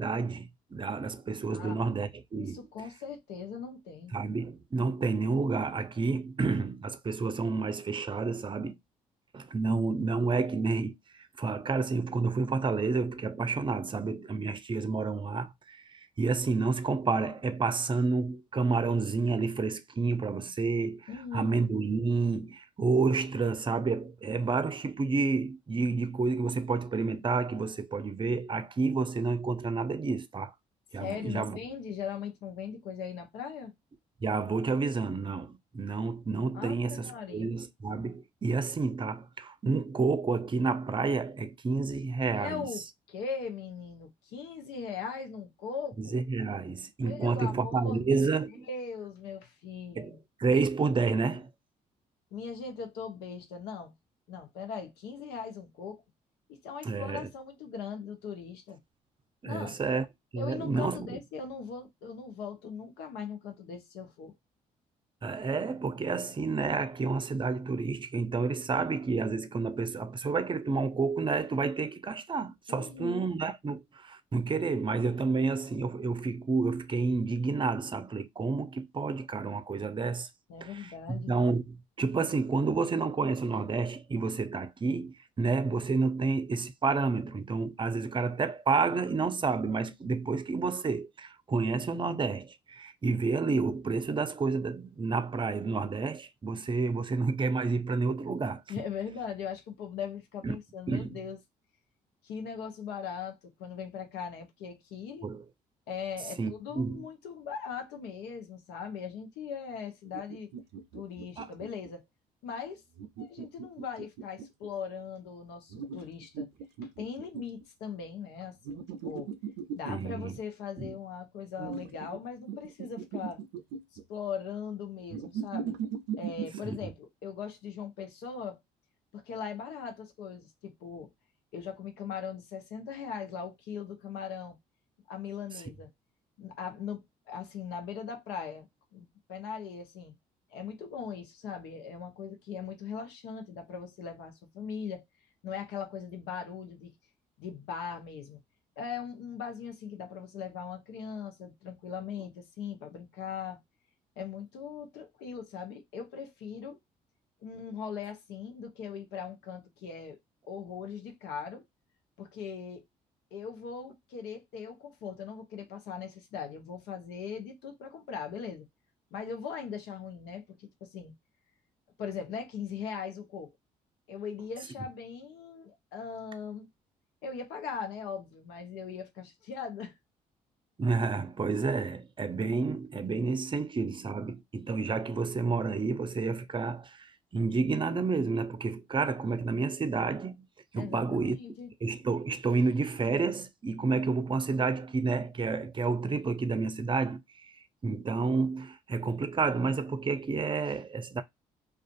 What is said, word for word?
da- das pessoas do Ah, Nordeste, isso com certeza não tem. sabe? Não tem nenhum lugar aqui, as pessoas são mais fechadas, sabe? Não, não é que nem. fa- Cara, assim, quando eu fui em Fortaleza, eu fiquei apaixonado, sabe? As minhas tias moram lá. E assim, não se compara. É passando um camarãozinho ali fresquinho para você, Uhum. amendoim, ostra, sabe? É, é vários tipos de, de, de coisa que você pode experimentar, que você pode ver. Aqui você não encontra nada disso, tá? Já, Sério, já, não vende? Geralmente não vende coisa aí na praia? já vou te avisando, não. Não, não tem Ave essas Maria. coisas, sabe? E assim, tá? Um coco aqui na praia é quinze É o reais. quê, menino? Quinze reais num quinze coco? reais. Pelo Enquanto em amor de Fortaleza, Deus, meu filho. três por dez, né? Minha gente, eu tô besta. Não, não, peraí. Quinze reais um coco? Isso é uma É, exploração muito grande do turista. Não, essa é, eu ir é- num não, canto desse, eu não vou, eu não volto nunca mais num canto desse se eu for. é porque é assim, né? Aqui é uma cidade turística, então eles sabem que às vezes quando a pessoa, a pessoa vai querer tomar um coco, né? Tu vai ter que gastar, só se tu Uhum. não, né, não, não querer. Mas eu também, assim, eu, eu fico, eu fiquei indignado, sabe? Falei, como que pode, cara, uma coisa dessa? É verdade. Então, tipo assim, quando você não conhece o Nordeste e você tá aqui, né, você não tem esse parâmetro. Então, às vezes o cara até paga e não sabe, mas depois que você conhece o Nordeste e vê ali o preço das coisas da- na praia do Nordeste, você, você não quer mais ir para nenhum outro lugar. É verdade. Eu acho que o povo deve ficar pensando, meu Deus, que negócio barato quando vem pra cá, né? Porque aqui é, é Sim. tudo muito barato mesmo, sabe? A gente é cidade turística, beleza. Mas a gente não vai ficar explorando o nosso turista. Tem limites também, né? Assim, tipo, dá para Sim. você fazer uma coisa legal, mas não precisa ficar explorando mesmo, sabe? É, por Sim. exemplo, eu gosto de João Pessoa porque lá é barato as coisas. Tipo, eu já comi camarão de sessenta reais lá, o quilo do camarão, a Sim. milanesa. A- no- assim, na beira da praia, com o pé na areia, assim. É muito bom isso, sabe? É uma coisa que é muito relaxante, dá para você levar a sua família. Não é aquela coisa de barulho, de, de bar mesmo. É um, um barzinho assim que dá para você levar uma criança tranquilamente, assim, para brincar. É muito tranquilo, sabe? Eu prefiro um rolê assim do que eu ir para um canto que é horrores de caro, porque eu vou querer ter o conforto, eu não vou querer passar a necessidade, eu vou fazer de tudo para comprar, beleza. Mas eu vou ainda achar ruim, né? Porque, tipo assim, por exemplo, né? quinze reais o coco. Eu iria achar Sim. bem. ahn, eu ia pagar, né? Óbvio, mas eu ia ficar chateada. É, pois é, é bem, é bem nesse sentido, sabe? Então, já que você mora aí, você ia ficar indignada mesmo, né? Porque, cara, como é que na minha cidade eu pago isso? Exatamente. Eu Estou, estou indo de férias e como é que eu vou para uma cidade que, né, que é, que é o triplo aqui da minha cidade? Então, é complicado, mas é porque aqui é, é cidade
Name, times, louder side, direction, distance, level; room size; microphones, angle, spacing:
voice 1, 0.0-2.6 4.1-8.8 9.3-30.5 30.9-31.6 34.2-42.7 46.0-48.7 50.0-51.5 56.8-57.3 59.4-60.0 60.3-61.2 65.2-80.3 80.6-98.6 100.4-100.6 100.9-101.2 105.2-105.4 106.4-107.1 111.4-111.5 119.9-120.4 120.8-121.0 126.6-126.9 135.5-135.6 180.8-190.5 190.7-191.4 191.8-201.2, right 4 dB, 30° right, 0.6 m, -30 dB
voice 2, 1.5-1.8 2.3-4.1 21.1-21.6 31.0-33.7 36.5-37.5 42.3-46.2 47.0-48.3 48.7-50.2 52.3-53.9 54.3-56.0 56.5-58.8 59.4-59.8 60.4-64.3 72.7-73.3 80.5-81.3 98.7-101.4 102.2-105.3 105.9-110.5 110.9-112.0 112.4-112.8 113.2-116.5 117.0-119.3 119.7-123.4 124.1-125.8 126.2-128.6 129.1-131.1 131.5-134.6 135.1-135.9 136.4-138.7 138.9-140.2 140.5-145.0 145.4-146.9 147.4-148.4 148.8-153.6 154.2-156.8 157.4-160.2 160.5-161.6 162.2-162.8 163.3-168.7 169.1-171.1 172.0-173.5 174.1-176.7 177.2-179.9 190.8-191.7, left 6 dB, 80° left, 0.8 m, -40 dB
sound 1, 110.0-111.9 113.0-114.7 115.7-117.6 118.6-120.2 121.6-122.2 122.5-124.0 125.1-126.6, right 7 dB, 80° right, 0.5 m, -38 dB
2.5 x 2.4 x 2.4 m
hypercardioid pair, 55°, 17 cm